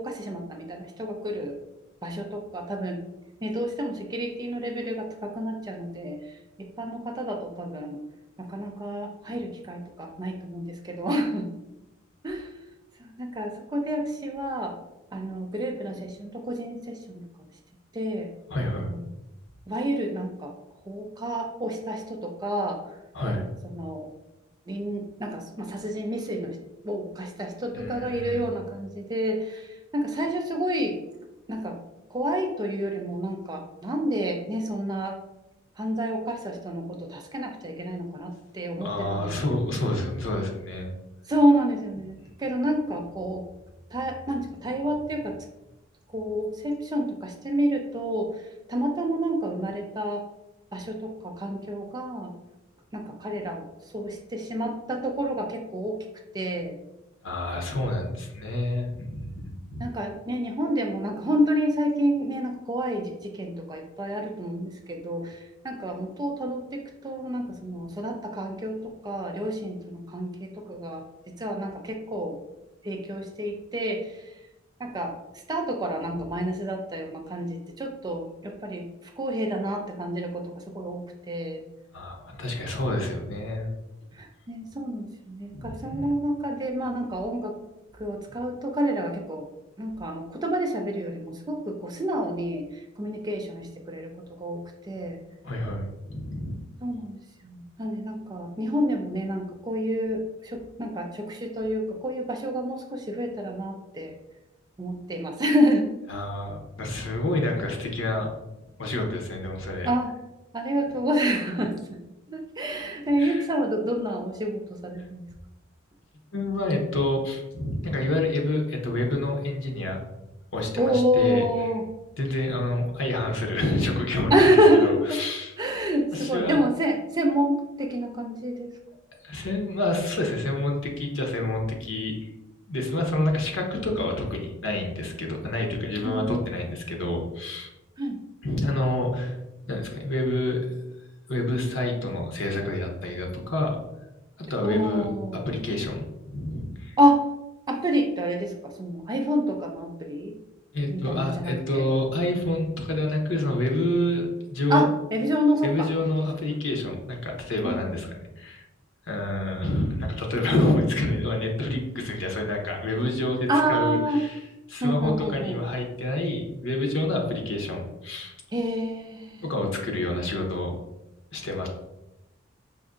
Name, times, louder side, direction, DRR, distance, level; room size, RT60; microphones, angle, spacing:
voice 1, 0.0-1.6 2.0-3.0 3.4-6.2 6.6-8.0 8.4-11.5 12.2-12.5 13.0-14.7 15.1-17.2 17.9-18.3 18.6-19.1 19.7-20.5 20.8-22.8 23.3-24.1 24.7-26.6 26.8-31.0 31.5-31.8 32.1-35.2 35.8-39.3 39.7-40.0 41.3-43.4 43.9-45.4 46.1-48.4 48.7-50.2 50.7-52.3 52.9-53.7 53.9-56.1 56.3-56.8 59.8-71.0 71.4-72.4 72.8-74.4 74.8-75.2 75.5-81.7 84.1-87.6 88.0-89.5 89.8-95.2 96.8-104.1 104.8-105.9 109.8-110.1 110.5-112.0 112.3-115.3 120.8-121.9 124.3-125.2 125.6-128.7 136.0-136.4 138.0-138.2 144.6-145.4 147.0-147.2 147.7-150.4 150.9-151.9 154.7-155.9 157.6-158.0 163.5-164.2 164.8-165.6 168.5-169.4, equal, 20° right, 3 dB, 0.4 m, -28 dB
voice 2, 18.5-18.9 23.1-23.4 27.7-28.4 38.7-40.9 57.2-59.8 81.9-83.7 85.5-86.0 95.4-96.6 106.1-108.3 108.8-109.9 113.2-113.4 116.3-120.0 120.5-121.4 122.2-124.5 124.8-125.5 126.1-126.6 129.2-132.1 132.7-137.7 138.4-139.4 139.6-140.6 141.3-143.8 144.4-145.1 145.3-147.0 150.7-154.9 155.6-158.1 158.4-158.6 159.1-164.4 164.7-168.3 169.4-170.7 171.3-171.7, left 1 dB, 80° left, 2 dB, 0.8 m, -28 dB
5.1 x 2.6 x 2.4 m, 0.92 s
head